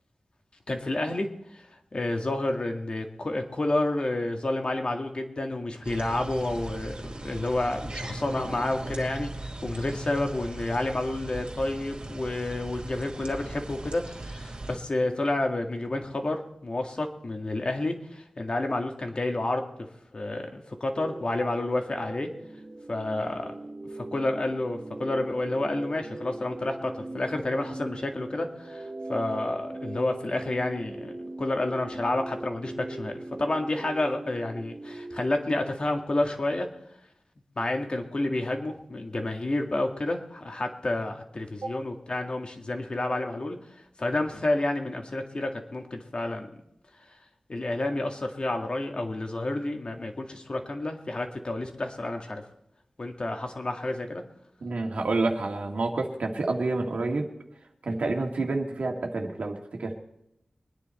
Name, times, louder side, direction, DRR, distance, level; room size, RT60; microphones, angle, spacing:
voice 1, 0.7-1.7 1.9-19.7 20.1-22.3 22.9-23.5 23.9-36.7 37.6-43.6 44.0-46.5 47.5-52.4 53.0-54.2 57.9-58.1, left 2 dB, 45° left, 3 dB, 1.9 m, -30 dB
sound 1, 5.8-14.8, right 2 dB, 50° right, 2.4 m, -38 dB
sound 2, 20.9-35.3, right 2 dB, 30° right, 1.1 m, -40 dB
voice 2, 54.6-57.3 57.8-59.9, right 3 dB, 85° right, 1 dB, 1.9 m, -28 dB
23.5 x 9.9 x 4.3 m, 0.80 s
wide cardioid pair, 80°, 2 cm